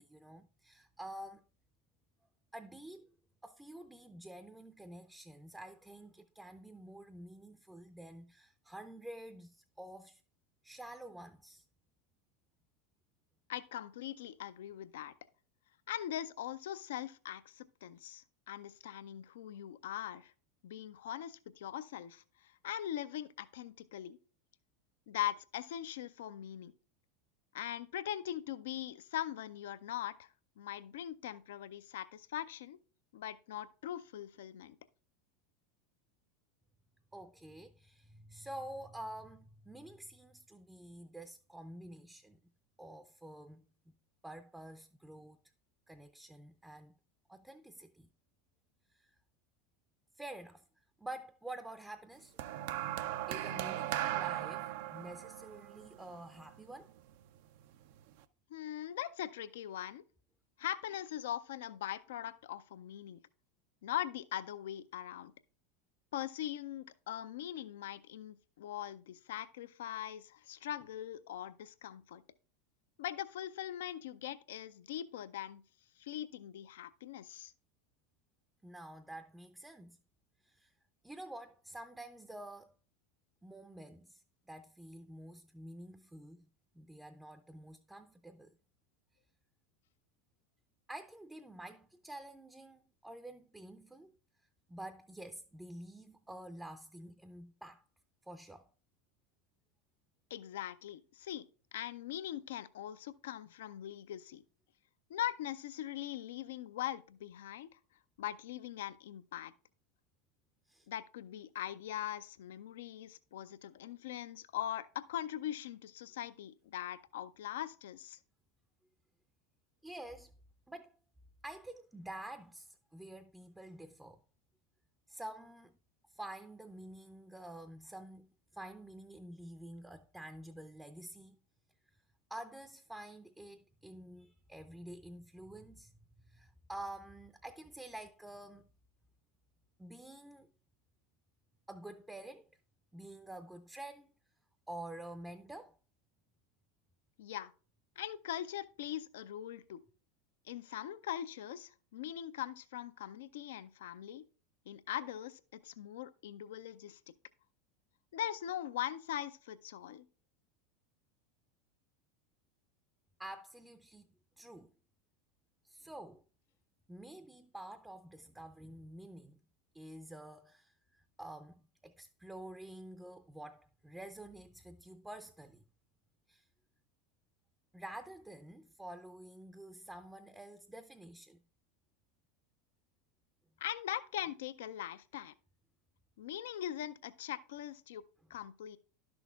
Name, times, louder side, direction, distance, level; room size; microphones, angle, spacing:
voice 1, 0.0-1.4 2.5-3.1 3.4-10.2 10.6-11.6 37.1-42.4 42.8-44.0 44.2-45.4 45.9-46.9 47.3-48.1 48.9-49.1 50.1-50.6 51.0-52.6 53.3-56.9 78.6-80.0 80.4-80.7 81.0-82.8 83.4-86.5 86.7-88.6 90.9-94.1 94.7-97.8 98.3-98.7 110.7-110.9 119.8-120.3 120.7-121.0 121.4-124.2 125.1-125.7 126.1-131.4 132.3-135.9 136.3-138.7 139.8-140.5 141.7-142.5 142.9-144.1 144.7-145.8 163.2-164.1 164.4-164.7 165.6-166.2 166.9-169.4 169.7-175.6 176.3-176.5 177.7-181.4, right 1 dB, 10° right, 0.5 m, -49 dB
voice 2, 13.5-15.1 15.9-20.3 20.6-24.2 25.1-26.7 27.5-30.3 30.6-32.8 33.1-34.8 58.5-60.0 60.6-63.2 63.8-65.3 66.1-72.2 73.0-75.6 76.0-77.5 100.3-101.5 101.7-104.4 105.1-107.8 108.2-109.5 110.9-118.2 147.2-147.5 148.0-149.8 150.4-154.2 154.7-157.0 158.1-160.1 183.6-185.3 186.2-188.0 188.3-188.8, left 12 dB, 75° left, 0.4 m, -41 dB
sound 1, 52.4-56.8 57.7-58.0, right 13 dB, 65° right, 0.4 m, -38 dB
11.5 x 6.2 x 2.3 m
hypercardioid pair, 90°, 0 cm